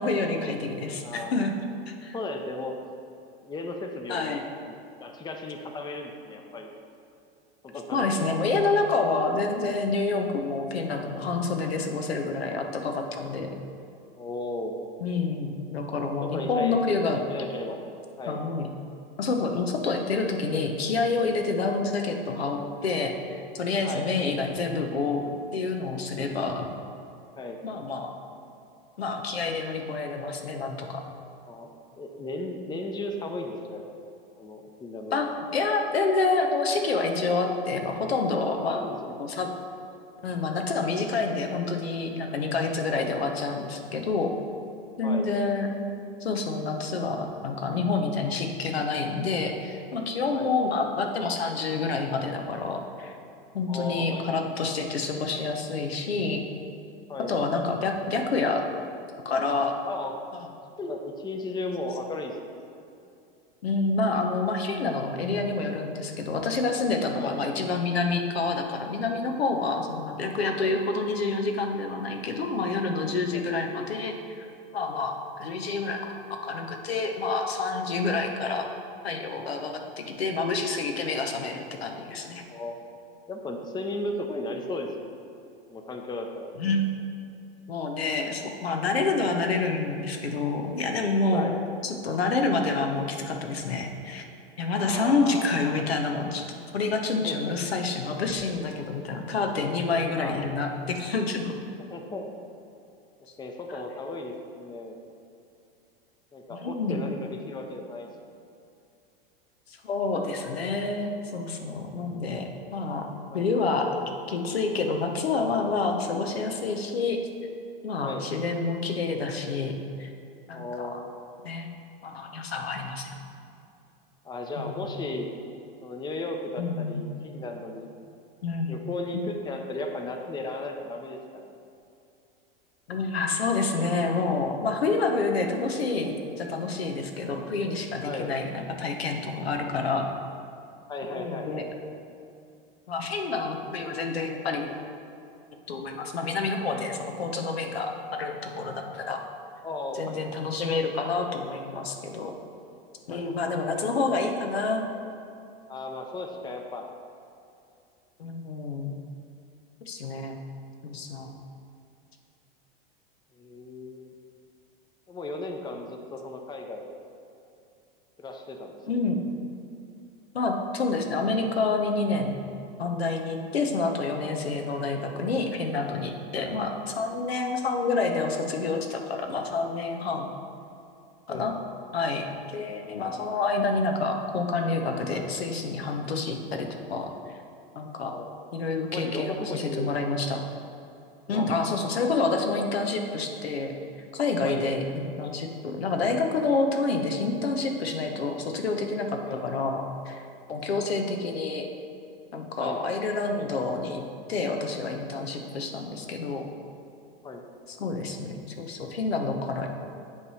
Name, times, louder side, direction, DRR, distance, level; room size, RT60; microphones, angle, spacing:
voice 1, 0.0-1.5 1.9-2.1 4.1-4.4 7.9-13.5 15.0-17.2 18.3-18.7 19.2-26.7 27.6-28.1 29.0-31.0 35.1-35.3 35.5-38.8 39.2-39.5 40.2-44.3 45.0-45.7 46.2-53.2 53.5-56.4 57.3-58.6 59.2-59.7 60.3-60.5 63.6-74.5 74.7-78.7 79.0-82.4 86.6-86.9 87.7-91.5 91.8-94.2 94.6-96.4 96.7-101.5 103.7-103.8 106.5-107.1 109.7-113.1 113.3-113.9 114.3-117.2 117.8-120.1 120.5-121.0 121.4-121.7 122.0-123.2 124.6-124.9 126.6-127.0 128.4-128.8 129.1-129.3 132.9-140.1 141.1-141.6 142.9-144.7 145.7-149.2 149.9-152.3 153.1-154.8 158.2-158.9 159.9-160.4 160.8-161.3 168.9-169.3 170.3-172.4 172.8-180.3 181.3-181.5 181.9-187.4 187.8-188.2 188.5-190.4 191.3-193.7 194.1-200.2 200.5-201.7 202.3-204.0 204.3-206.4 207.7-209.7, left 3 dB, 90° left, 4 dB, 0.8 m, -28 dB
voice 2, 1.0-1.4 2.1-2.7 3.4-4.4 4.6-4.7 5.0-6.7 7.6-8.2 14.1-14.7 16.2-16.8 17.3-17.9 18.2-18.4 21.6-21.8 23.8-24.1 27.4-27.6 31.5-33.8 34.4-35.2 38.5-39.2 42.9-43.1 45.0-45.3 50.3-50.5 53.7-54.5 57.1-57.3 59.8-60.1 60.8-62.4 67.2-67.4 70.6-70.8 73.3-73.5 78.0-78.2 82.5-82.8 83.3-84.9 85.7-86.5 91.3-91.6 94.7-95.5 97.2-97.6 100.2-100.5 101.9-102.3 103.4-104.3 104.6-105.0 106.3-108.1 113.3-113.5 118.0-118.3 120.5-121.1 124.2-125.3 125.8-127.9 128.7-131.5 138.0-138.4 140.9-141.7 149.6-150.2 153.1-153.3 153.6-154.2 155.7-156.9 163.3-164.1 165.1-167.0 168.2-168.8 176.4-176.5 181.3-181.4 182.9-183.2 185.1-185.3 188.1-188.3 188.9-189.9 191.3-191.5 192.2-192.6 194.4-194.6 199.2-199.4 201.0-201.1 202.6-202.8 207.2-207.4, left 2 dB, 15° left, 4 dB, 0.7 m, -35 dB
8.6 x 3.2 x 5.5 m, 2.6 s
hypercardioid pair, 100°, 30 cm